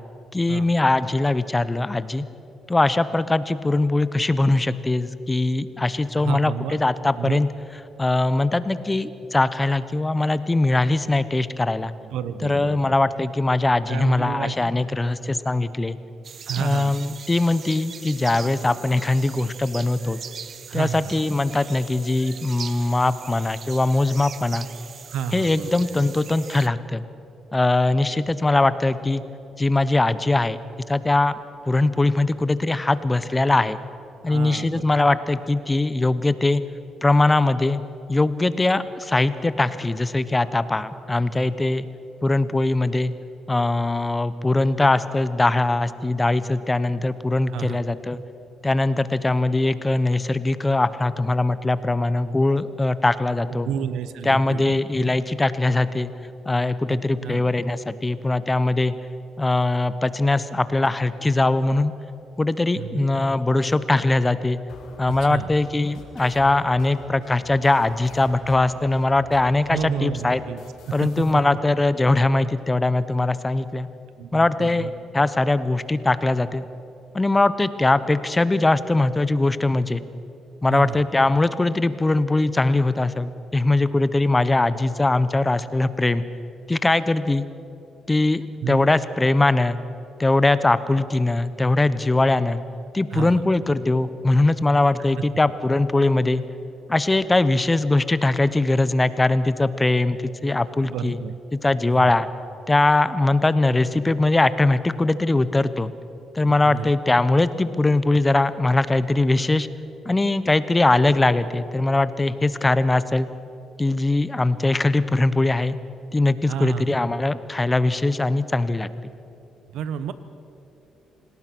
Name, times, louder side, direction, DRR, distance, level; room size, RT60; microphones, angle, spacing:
voice 1, 0.3-2.2 2.7-7.5 8.0-11.9 12.4-16.0 16.6-20.2 20.7-24.7 25.3-27.0 27.5-29.2 29.6-30.6 30.9-31.3 31.7-33.8 34.2-36.6 37.0-37.8 38.1-41.9 42.2-43.1 43.5-48.2 48.6-53.7 54.2-56.1 56.5-58.9 59.4-61.9 62.4-64.6 65.0-70.4 70.9-73.9 74.3-76.7 77.1-80.0 80.6-86.2 86.7-87.5 88.1-89.8 90.2-92.6 92.9-96.4 96.9-101.2 101.5-102.3 102.7-105.9 106.3-109.7 110.0-113.3 113.8-115.8 116.1-118.9, left 2 dB, 20° left, 14 dB, 0.9 m, -21 dB
voice 2, 6.2-6.8 7.2-7.4 12.0-13.0 13.9-14.7 16.5-17.1 20.7-21.2 25.1-25.8 34.3-34.8 47.5-47.8 53.5-55.1 57.2-57.6 62.7-63.1 65.1-65.5 69.7-70.6 71.0-71.1 74.2-74.9 80.7-81.0 88.6-88.9 93.1-93.4 100.8-101.3 102.0-102.2 106.4-106.9 116.5-117.0 119.7-120.1, right 8 dB, 85° right, 13 dB, 1.0 m, -31 dB
sound 1, 16.2-26.7, right 7 dB, 50° right, 0.6 m, -40 dB
sound 2, 64.7-71.3, left 6 dB, 80° left, 3.8 m, -45 dB
27.5 x 18.5 x 6.1 m, 2.7 s
cardioid pair, 90°, 0 cm